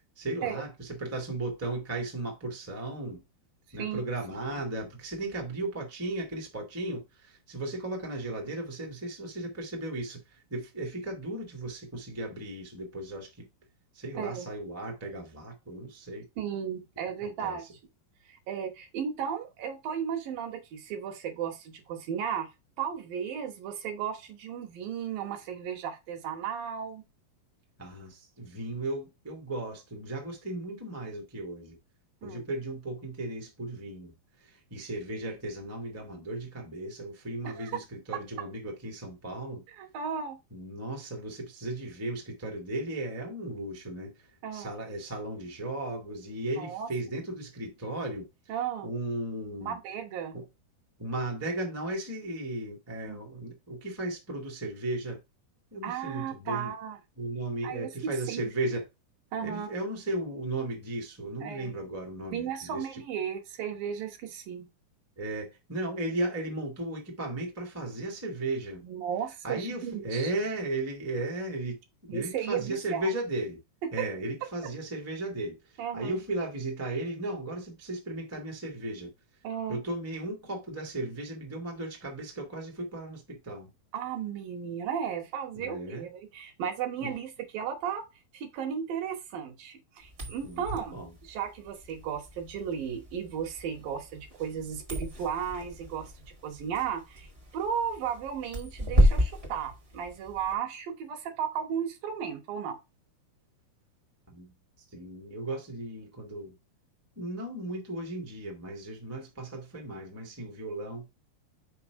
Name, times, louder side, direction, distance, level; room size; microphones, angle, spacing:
voice 1, 0.1-3.2 3.7-13.5 13.9-16.3 17.2-17.6 27.8-31.8 32.2-39.6 40.5-48.3 48.8-49.8 50.3-50.4 51.0-55.2 55.7-56.7 57.2-58.8 59.4-63.0 65.2-68.8 69.4-73.6 73.9-79.1 79.7-83.7 85.5-86.1 87.0-87.1 90.4-90.6 90.9-91.1 104.3-104.5 104.9-106.5 107.1-111.1, right 2 dB, 20° right, 0.3 m, -36 dB
voice 2, 14.2-14.5 16.4-17.6 18.3-22.5 22.8-27.0 32.2-32.5 37.6-37.7 39.8-40.4 44.4-44.7 46.6-46.9 48.5-48.9 49.6-50.3 53.1-53.2 55.8-57.0 57.6-58.4 59.3-59.7 61.4-61.7 62.3-64.7 68.8-70.3 72.1-73.1 73.8-74.1 75.8-76.2 79.4-79.8 83.9-88.0 88.3-90.9 91.2-96.1 96.4-97.3 97.5-102.8, right 8 dB, 70° right, 2.8 m, -35 dB
sound 1, 90.0-100.5, equal, 35° right, 0.8 m, -31 dB
5.9 x 4.6 x 4.7 m
omnidirectional pair, 4.3 m